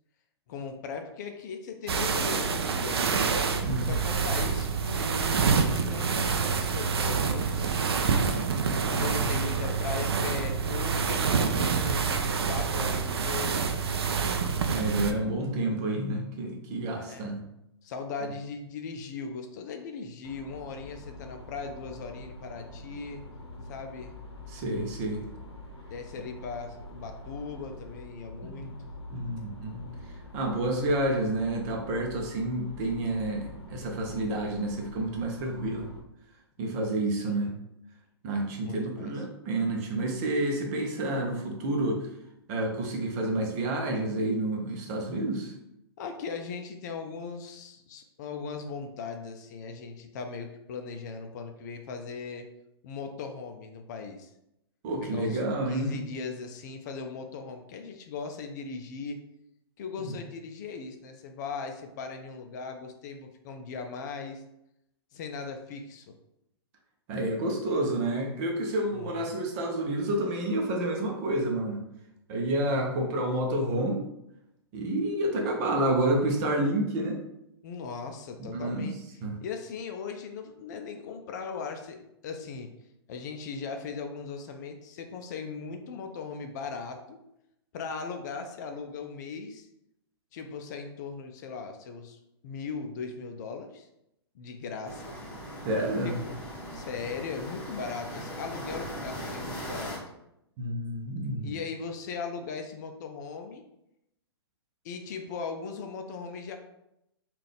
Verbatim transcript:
Como pré, porque aqui você tem para contar isso. É, é um bom tempo aí, né? Que, que gasta. É. Saudades de dirigir, o gostoso é dirigir. Uma horinha você tá na praia, duas horinhas em Paraty, sabe? Sim, sim. Desce ali para Ubatuba também, ia muito. Uhum. Ah, boas viagens, né? Tá perto assim, tem é, essa facilidade, né? Você fica muito mais tranquilo em fazer isso, né? Na tinta do pênalti. Mas você, você pensa no futuro é, conseguir fazer mais viagens aí no, nos Estados Unidos? Aqui a gente tem alguns, algumas vontades, assim. A gente tá meio que planejando para o ano que vem fazer um motorhome no país. Pô, que legal, uns quinze hein? dias assim, fazer um motorhome, que a gente gosta de dirigir. O que eu gosto de dirigir é isso, né? Você vai, você para em um lugar, gostei, vou ficar um dia a mais, sem nada fixo. Aí é gostoso, né? Creio que se eu morasse nos Estados Unidos, eu também ia fazer a mesma coisa, mano. Eu ia comprar um motorhome e ia acabar lá agora com o Starlink, né? Nossa, totalmente. Nossa. E assim, hoje não, não é nem comprar, eu acho. Assim, a gente já fez alguns orçamentos, você consegue muito motorhome barato para alugar, você aluga um mês, tipo, sai em torno de, sei lá, seus mil, dois mil dólares, de graça. É. Sério, é muito barato. Aluguel de casa é muito barato. Hum. E aí você alugar esse motorhome e, tipo, alguns motorhomes já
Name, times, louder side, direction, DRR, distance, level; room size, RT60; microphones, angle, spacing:
voice 1, 0.5-3.1 3.8-8.2 9.0-13.6 16.9-17.4 17.8-23.2 23.7-24.1 25.8-28.7 37.2-37.6 38.6-39.2 46.0-52.4 52.8-54.3 55.0-59.2 59.8-64.4 65.1-66.1 68.9-69.3 77.6-79.0 79.4-82.7 83.1-87.2 87.7-89.7 90.3-92.2 92.4-93.9 94.3-95.1 96.0-96.4 96.7-100.0 101.4-103.6 104.8-106.6, left 5 dB, 45° left, 5 dB, 0.4 m, -38 dB
sound 1, 1.9-15.1, right 5 dB, 70° right, 0.4 m, -27 dB
voice 2, 8.8-9.3 14.7-17.4 24.5-25.2 28.4-28.7 29.1-29.8 30.3-35.9 36.6-37.5 38.2-42.1 42.5-45.5 54.8-56.0 60.0-60.1 67.1-71.8 72.3-74.0 74.7-77.2 78.4-78.9 79.2-79.4 95.6-96.2 100.6-101.5, right 1 dB, 35° right, 1 dB, 0.8 m, -29 dB
sound 2, 20.2-36.0, left 2 dB, 85° left, 0.7 m, -45 dB
sound 3, 94.8-100.0, equal, 15° left, 1.2 m, -39 dB
3.7 x 2.4 x 3.4 m, 0.83 s
figure-of-eight pair, 115°, 14 cm